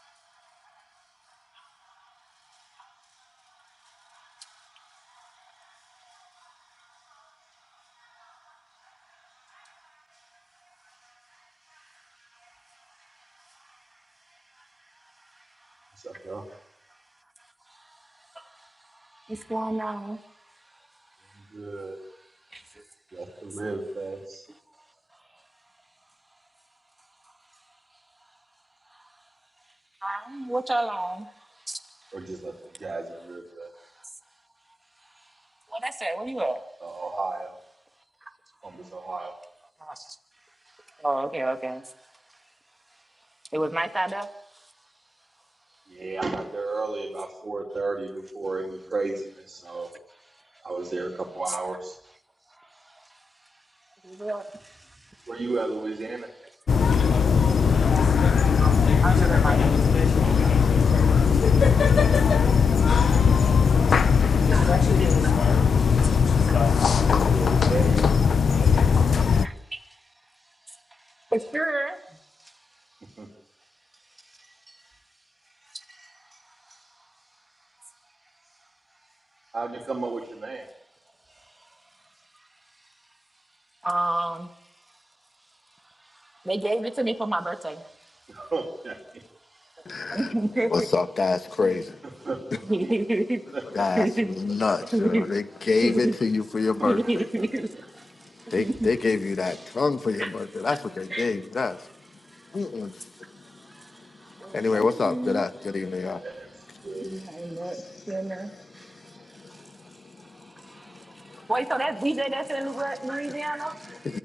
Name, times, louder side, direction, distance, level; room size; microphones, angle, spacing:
voice 1, 16.0-16.4 21.4-22.0 23.1-24.4 32.1-32.5 32.8-33.7 36.8-37.5 38.6-39.3 45.9-49.9 50.6-52.0 55.3-56.3 60.2-60.8 67.3-68.1 68.5-69.1 73.2-73.3 79.5-80.6 88.3-89.0 92.2-92.9 93.5-93.6 96.8-97.5 106.2-106.5 106.8-107.1, right 3 dB, 50° right, 4.2 m, -33 dB
voice 2, 19.3-20.2 30.0-31.3 31.7-31.8 35.7-36.6 39.9-40.0 41.0-41.8 43.5-44.3 54.0-54.4 58.6-58.7 59.0-59.8 64.5-64.8 69.4-69.5 71.3-72.0 83.8-84.5 86.5-87.8 90.1-90.9 91.6-91.7 92.6-93.4 94.0-94.3 94.9-95.3 95.8-96.2 96.8-97.7 98.6-98.9 100.2-100.3 101.1-101.3 104.4-105.4 107.0-107.8 108.1-108.5 111.5-114.2, right 1 dB, 15° right, 2.4 m, -28 dB
sound 1, 56.7-69.5, left 6 dB, 80° left, 1.0 m, -19 dB
voice 3, 89.8-90.3 90.7-92.0 93.7-97.3 98.5-101.9 102.5-103.1 103.4-103.8 104.0-106.3 106.7-106.8 107.1-107.2 108.8-111.5 113.9-114.2, left 4 dB, 60° left, 1.7 m, -28 dB
25.5 x 15.0 x 8.8 m
cardioid pair, 70°, 0 cm